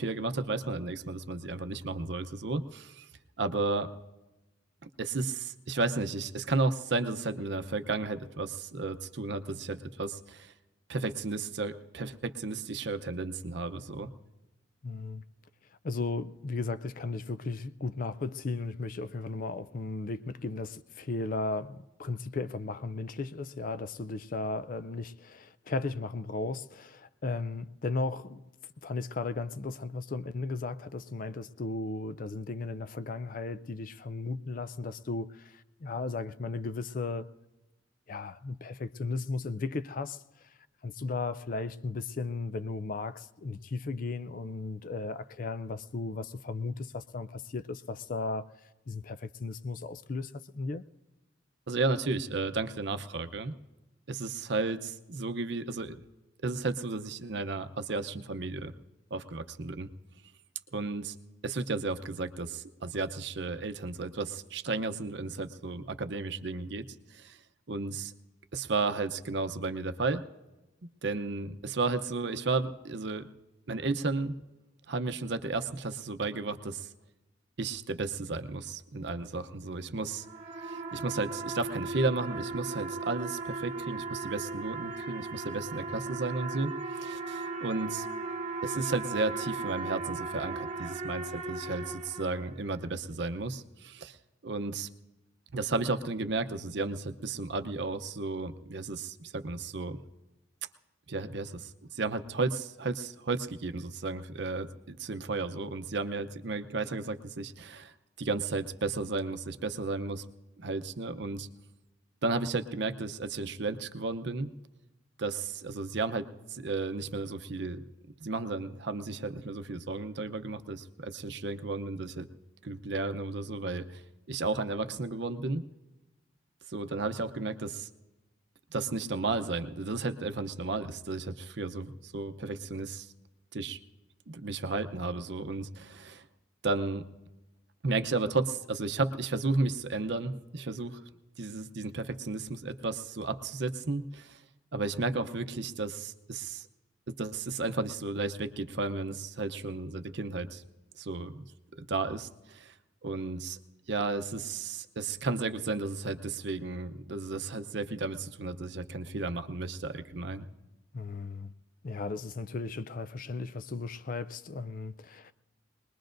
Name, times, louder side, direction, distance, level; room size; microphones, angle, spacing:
voice 1, 0.0-3.1 3.4-3.9 5.0-10.5 10.9-14.1 51.7-53.5 54.1-56.0 56.4-58.7 59.1-59.9 60.7-61.2 61.4-66.9 67.1-67.4 67.7-68.1 68.5-70.2 71.0-73.3 73.7-74.4 74.9-76.9 77.6-80.3 80.6-88.1 88.6-94.2 94.4-94.9 95.5-100.0 101.1-110.2 110.6-111.5 112.2-114.5 115.2-117.8 118.2-122.3 122.6-124.0 124.3-125.6 126.7-127.9 128.7-133.1 133.5-133.8 134.3-136.2 136.6-137.0 137.8-141.0 141.4-144.4 144.7-146.7 147.1-150.6 151.0-151.4 151.8-152.7 153.0-153.6 153.9-160.5, right 3 dB, 65° right, 0.7 m, -33 dB
voice 2, 14.8-15.2 15.8-28.4 28.8-37.3 38.1-40.2 40.8-48.5 48.9-50.8 160.9-161.5 161.8-165.3, left 3 dB, 45° left, 0.4 m, -35 dB
sound 1, 80.0-92.8, right 3 dB, 40° right, 1.1 m, -37 dB
23.0 x 20.5 x 2.6 m
head